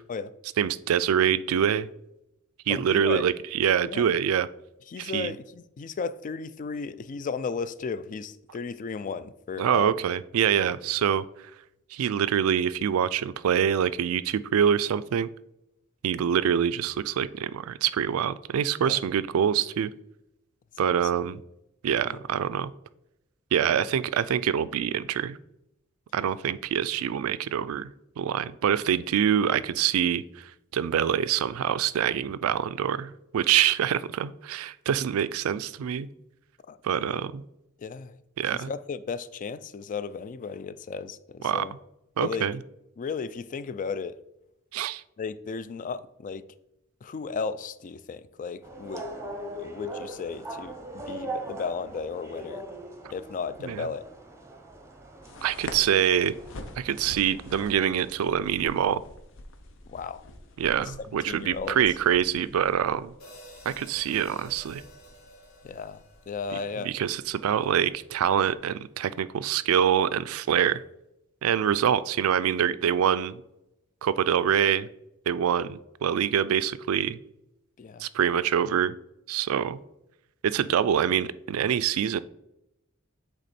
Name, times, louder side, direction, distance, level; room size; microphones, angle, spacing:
voice 1, 0.6-1.9 2.7-4.5 5.0-5.3 9.6-11.2 11.9-15.3 16.0-19.9 20.8-21.4 21.8-22.7 23.5-25.4 26.1-27.9 28.2-36.1 36.8-37.4 38.4-38.7 41.4-41.7 42.2-42.6 44.7-45.0 53.6-53.9 55.4-56.3 56.8-59.0 60.6-63.1 63.7-64.8 66.8-70.8 71.4-73.4 74.0-74.9 75.3-77.2 78.0-78.9 79.3-79.8 80.4-82.2, right 9 dB, 80° right, 0.3 m, -25 dB
voice 2, 2.7-3.2 3.8-4.1 4.9-9.9 10.5-10.7 18.8-19.0 20.8-21.0 22.1-22.2 23.6-23.8 36.7-37.2 37.8-38.2 38.5-41.7 42.2-42.5 43.0-44.2 45.2-46.5 47.0-49.1 49.5-50.8 51.1-52.6 53.1-54.0 59.9-60.2 60.9-61.0 61.3-61.8 65.6-66.9 77.8-78.1, left 5 dB, 40° left, 0.3 m, -35 dB
sound 1, 48.6-58.1, right 1 dB, 15° right, 0.8 m, -40 dB
Parachute Opening, 55.2-68.7, left 2 dB, 65° left, 0.7 m, -47 dB
sound 2, 63.2-67.6, equal, 80° left, 2.0 m, -51 dB
8.2 x 3.5 x 4.2 m
head